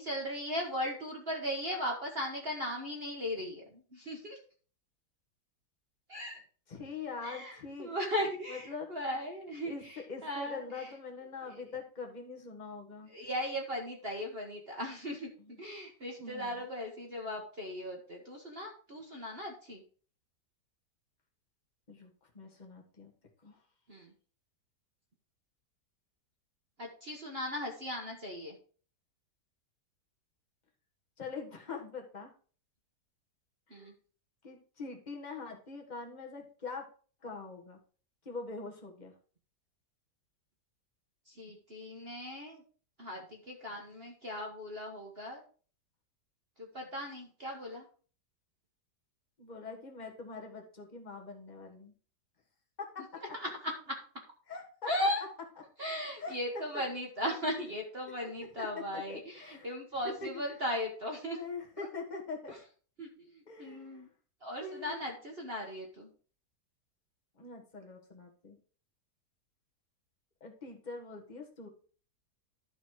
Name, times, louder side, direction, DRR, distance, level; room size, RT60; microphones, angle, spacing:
voice 1, 0.0-4.4 6.1-6.4 7.2-10.6 13.1-15.3 15.6-19.8 23.9-24.1 26.8-28.6 33.7-33.9 41.3-42.6 43.0-45.4 46.6-47.8 53.3-53.9 54.9-55.2 55.8-61.4 61.8-61.9 63.0-64.1 64.4-66.1, equal, 40° right, 0 dB, 1.4 m, -37 dB
voice 2, 6.7-7.9 8.5-8.9 9.6-13.1 15.4-15.5 16.2-16.6 21.9-23.1 23.4-23.6 31.2-32.3 33.7-33.9 34.4-36.9 37.2-37.8 38.3-39.1 49.4-51.9 52.8-53.2 54.5-55.1 56.2-56.4 57.3-57.4 58.0-59.7 60.2-60.6 61.3-62.5 63.5-64.0 64.6-65.0 67.4-68.6 70.4-71.7, left 4 dB, 25° left, 2 dB, 1.6 m, -43 dB
11.5 x 4.1 x 4.7 m, 0.41 s
omnidirectional pair, 1.8 m